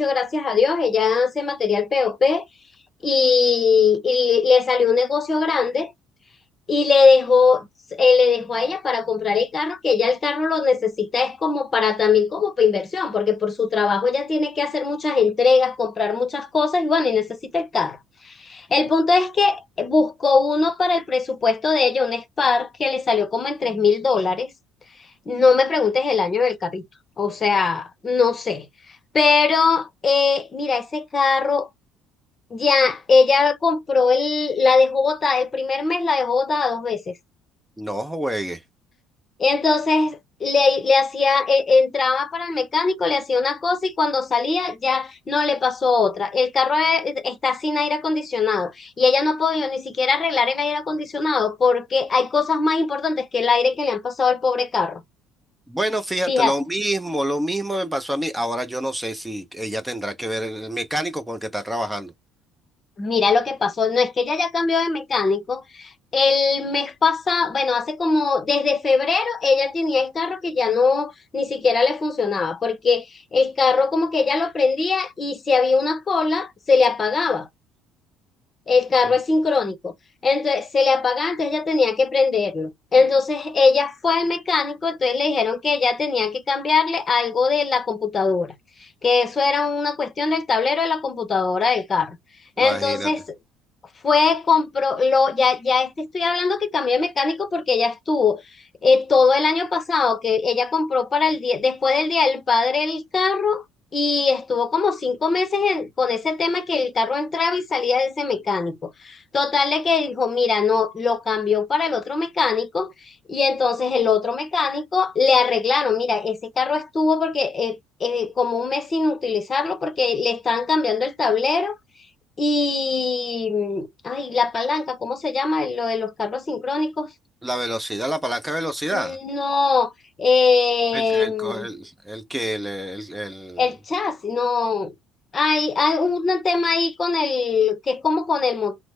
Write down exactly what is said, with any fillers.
gracias a Dios, ella hace material P O P y, y le salió un negocio grande y le dejó, eh, le dejó a ella para comprar el carro, que ella el carro lo necesita es como para también como para inversión, porque por su trabajo ella tiene que hacer muchas entregas, comprar muchas cosas y bueno, y necesita el carro. El punto es que buscó uno para el presupuesto de ella, un Spark, que le salió como en tres mil dólares. No me preguntes el año del carrito, o sea, no sé. Pero, eh, mira, ese carro, ya, ella compró el, la dejó botada, el primer mes la dejó botada dos veces. No juegue. Entonces, le, le hacía, e- entraba para el mecánico, le hacía una cosa y cuando salía ya no le pasó otra. El carro eh, está sin aire acondicionado y ella no ha podido ni siquiera arreglar el aire acondicionado porque hay cosas más importantes que el aire que le han pasado al pobre carro. Bueno, fíjate, lo Fíjate. mismo, lo mismo me pasó a mí. Ahora yo no sé si ella tendrá que ver el mecánico con el que está trabajando. Mira lo que pasó, no es que ella ya cambió de mecánico. El mes pasado, bueno, hace como desde febrero ella tenía el carro que ya no ni siquiera le funcionaba, porque el carro como que ella lo prendía y si había una cola se le apagaba. El carro es sincrónico. Entonces se le apagaba, entonces ella tenía que prenderlo. Entonces ella fue al mecánico, entonces le dijeron que ella tenía que cambiarle algo de la computadora, que eso era una cuestión del tablero de la computadora del carro. Imagínate. Entonces fue, compró, lo, ya, ya este estoy hablando que cambió de mecánico porque ella estuvo eh, todo el año pasado, que ella compró para el día, después del Día del Padre el carro y estuvo como cinco meses en- con ese tema que el carro entraba y salía de ese mecánico. Total de que dijo, mira, no, lo cambió para el otro mecánico y entonces el otro mecánico le arreglaron, mira, ese carro estuvo porque eh, eh, como un mes sin utilizarlo porque le estaban cambiando el tablero y, ay, la palanca, ¿cómo se llama? Lo de los carros sincrónicos. La velocidad, la palanca de velocidad. No, El, eh, el, co- el, el que, el, el, el el- chasis, no. Hay, hay un tema ahí con el, que es como con el motor.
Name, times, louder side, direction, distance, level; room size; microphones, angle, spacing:
voice 1, 0.0-2.4 3.0-5.9 6.7-18.0 18.2-24.5 25.3-26.8 27.2-28.7 29.1-31.7 32.5-37.1 39.4-55.0 56.3-56.5 63.0-73.1 73.3-77.5 78.7-79.9 80.2-88.5 89.0-92.2 92.6-93.2 94.0-98.4 98.8-103.6 103.9-112.9 113.3-121.8 122.4-127.1 128.9-129.9 130.2-131.7 133.6-134.9 135.3-138.8, left 4 dB, 35° left, 0.8 m, -21 dB
voice 2, 37.8-38.6 55.7-62.1 92.6-93.1 127.4-129.2 130.9-133.7, right 1 dB, 10° right, 0.6 m, -27 dB
3.0 x 2.1 x 3.4 m
hypercardioid pair, 60°, 0 cm